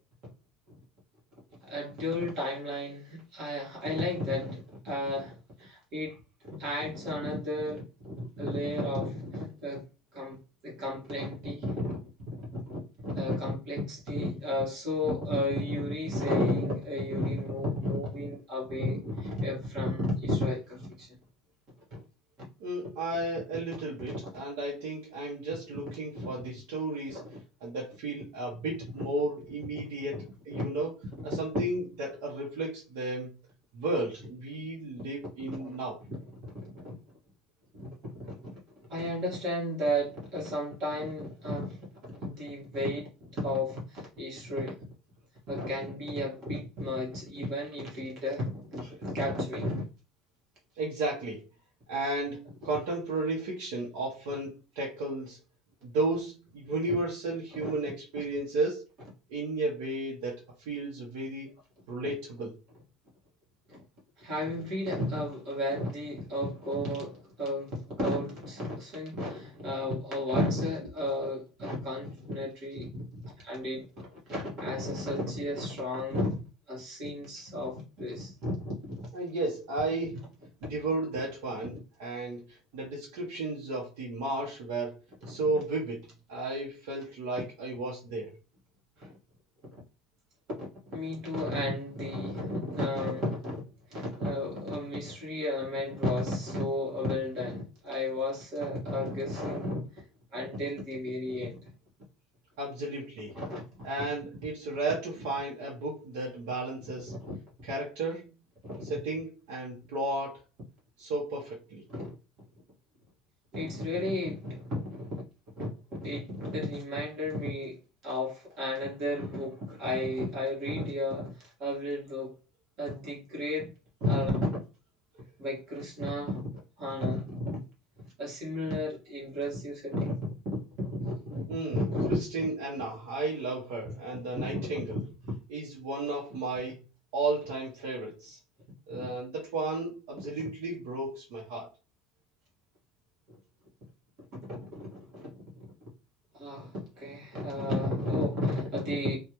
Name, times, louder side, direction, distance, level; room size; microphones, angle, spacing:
voice 1, 1.6-6.2 6.4-9.8 10.1-12.0 12.4-21.1 26.1-26.5 27.1-27.2 30.5-30.6 35.6-35.8 36.5-36.9 37.7-37.9 38.2-38.6 38.9-41.8 42.1-44.9 45.5-49.8 57.5-57.7 62.0-62.1 63.7-63.8 64.2-76.4 76.7-79.1 85.3-85.4 89.0-89.1 90.9-93.6 93.9-99.9 100.3-101.6 103.3-103.9 107.1-107.3 108.6-108.9 111.9-112.1 113.5-115.2 115.6-115.7 116.0-122.3 122.8-123.7 124.0-124.6 125.4-126.4 126.8-127.6 128.2-132.2 134.4-135.0 139.0-139.1 144.5-145.3 146.4-149.2, left 1 dB, 45° right, 1.6 m, -33 dB
voice 2, 22.6-27.2 27.6-30.9 31.2-33.3 33.7-36.0 50.7-51.4 51.9-55.4 55.8-58.8 59.3-60.4 60.7-61.5 61.9-62.5 79.1-80.3 80.6-85.0 85.3-86.0 86.3-88.3 102.6-103.3 103.8-107.1 107.6-108.3 108.9-110.4 111.0-111.8 131.5-135.0 135.5-136.8 137.1-138.4 138.9-141.7, right 2 dB, 80° right, 0.9 m, -33 dB
3.2 x 2.3 x 3.0 m
cardioid pair, 165°, 0 cm